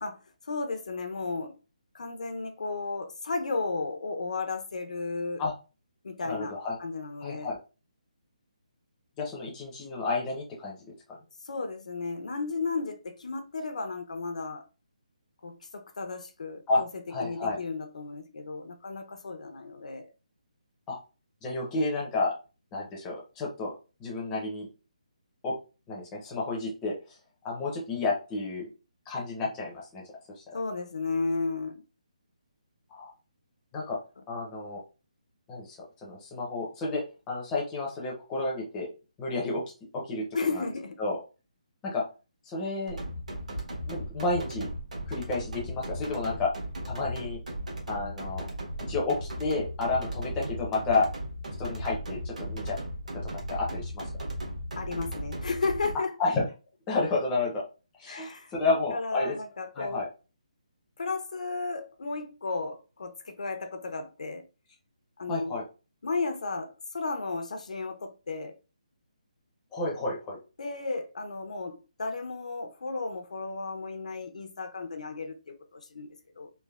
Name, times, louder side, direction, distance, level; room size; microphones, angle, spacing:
voice 1, 0.0-1.6 1.9-5.4 6.0-7.5 11.4-14.7 15.4-16.9 17.2-20.1 30.5-31.8 40.3-41.0 54.8-56.1 58.1-60.1 61.0-64.5 65.2-65.6 66.0-68.6 70.6-76.5, left 3 dB, 70° left, 0.5 m, -34 dB
voice 2, 6.2-6.8 7.2-7.6 9.2-11.2 16.7-16.8 17.1-17.6 20.9-21.0 21.4-22.3 22.7-23.7 24.0-24.7 25.4-25.5 25.9-26.9 27.4-28.7 29.1-30.0 30.5-30.6 32.9-33.1 33.7-34.0 34.3-34.8 35.5-37.0 37.3-38.9 39.2-39.6 39.9-40.2 40.5-40.6 41.0-41.2 41.8-42.0 42.4-43.0 43.9-44.7 45.1-46.5 46.9-47.4 47.9-48.4 48.9-51.1 51.6-52.8 53.5-54.1 56.2-56.5 56.9-57.6 58.0-59.4 59.8-60.1 65.3-65.6 69.7-70.4, left 3 dB, 10° left, 0.5 m, -31 dB
sound 1, 42.9-55.9, equal, 70° right, 1.0 m, -36 dB
3.2 x 2.0 x 2.2 m
hypercardioid pair, 170°, 4 cm